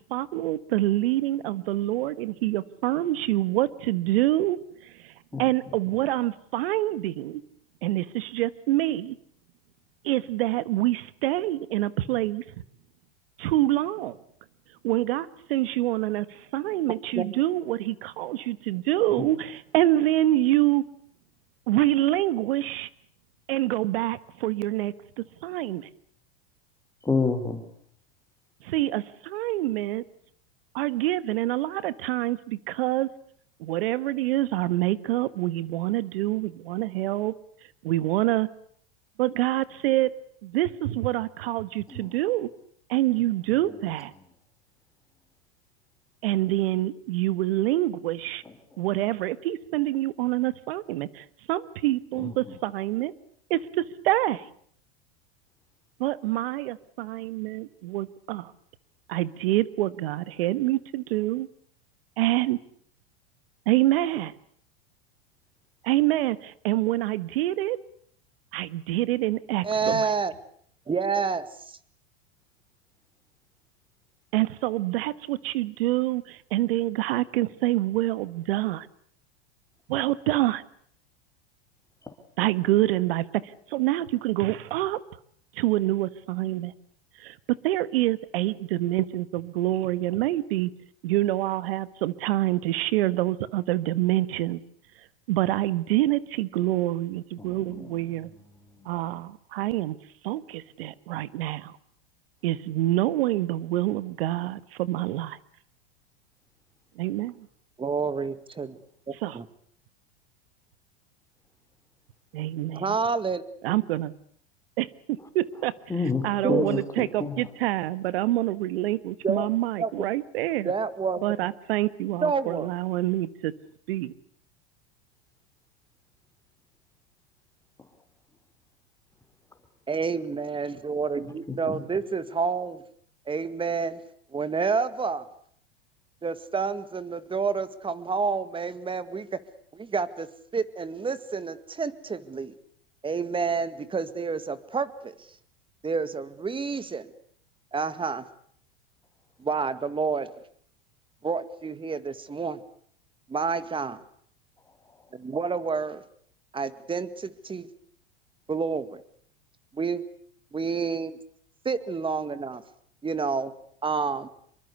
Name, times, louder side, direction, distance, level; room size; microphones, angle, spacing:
voice 1, 0.0-5.1 5.4-7.4 7.8-9.1 10.0-12.6 13.4-14.2 14.8-20.8 21.7-22.9 23.5-25.9 28.6-30.0 30.7-33.1 33.6-37.3 37.8-38.5 39.2-40.1 40.4-42.5 42.9-44.1 46.2-48.4 48.8-53.1 53.5-54.5 56.0-58.5 59.1-61.5 62.2-62.6 63.6-64.3 65.8-67.8 68.5-70.1 74.3-78.9 79.9-80.6 82.4-85.0 85.5-86.7 87.2-87.4 87.6-90.7 91.0-94.6 95.3-98.3 98.8-99.9 100.2-101.8 102.4-105.4 106.9-107.5 109.2-109.4 112.3-113.0 113.6-114.1 114.8-115.7 116.2-120.7 121.2-123.5 123.9-124.1, right 16 dB, 70° right, 1.6 m, -26 dB
voice 2, 5.3-6.1 19.2-19.3 27.0-27.6 41.9-42.1 43.6-43.9 48.4-48.8 52.2-52.6 82.0-82.1 97.4-98.1 98.5-99.0 115.9-117.5 131.2-131.8 154.6-155.0, left 4 dB, 10° left, 4.5 m, -31 dB
voice 3, 69.6-70.3 70.9-71.8 107.8-108.8 109.1-109.5 112.8-113.7 116.4-116.7 119.2-119.5 119.8-120.0 120.6-121.2 122.2-122.7 129.9-132.8 133.3-134.0 134.3-135.2 136.2-139.4 139.7-142.5 143.0-145.3 145.8-147.1 147.7-148.2 149.4-150.3 151.2-152.6 153.3-154.0 155.1-156.0 156.5-157.7 158.5-159.0 159.7-160.0 160.5-161.2 161.7-162.6 163.0-163.5 163.8-164.3, right 5 dB, 15° right, 2.0 m, -29 dB
27.0 x 23.0 x 8.3 m
hypercardioid pair, 110°, 31 cm